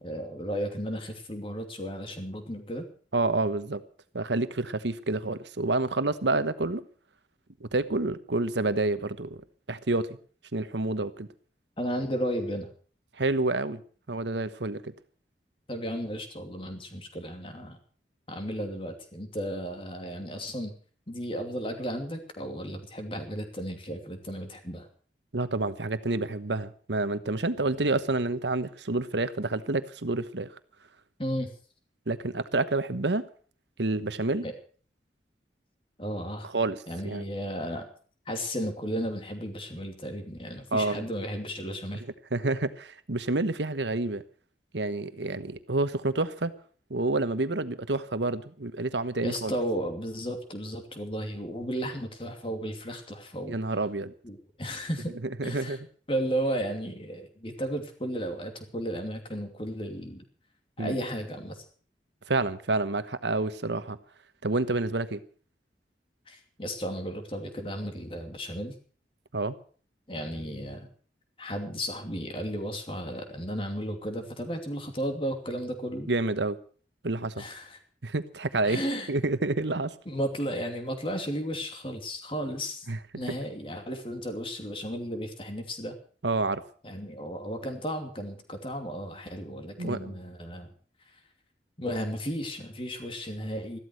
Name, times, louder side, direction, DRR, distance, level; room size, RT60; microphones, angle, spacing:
voice 1, 0.0-2.9 11.8-12.7 15.7-17.8 18.3-20.7 21.1-24.9 31.2-31.5 34.4-34.5 36.0-36.5 36.9-37.9 38.3-42.0 49.2-53.6 54.2-55.1 55.4-55.8 56.1-60.2 60.8-61.6 66.3-68.7 70.1-70.9 71.4-76.1 77.4-77.8 78.7-79.1 80.1-82.9 83.1-85.9 86.8-90.7 91.8-93.8, equal, 30° left, 5 dB, 2.8 m, -34 dB
voice 2, 3.1-3.8 4.1-6.8 7.6-9.4 9.7-10.1 10.5-11.3 13.2-13.8 14.1-14.9 25.3-30.5 32.1-33.2 33.8-34.4 36.5-36.8 37.0-37.2 40.7-41.1 42.3-44.2 44.7-46.5 46.9-49.6 53.5-54.1 55.4-55.8 60.8-61.0 62.3-64.0 64.4-65.2 69.3-69.6 76.1-76.6 77.0-77.4 78.0-78.8 79.1-79.9 82.9-83.0 86.2-86.6 89.8-90.1, right 2 dB, 85° right, 12 dB, 1.2 m, -28 dB
14.5 x 13.0 x 6.4 m, 0.44 s
head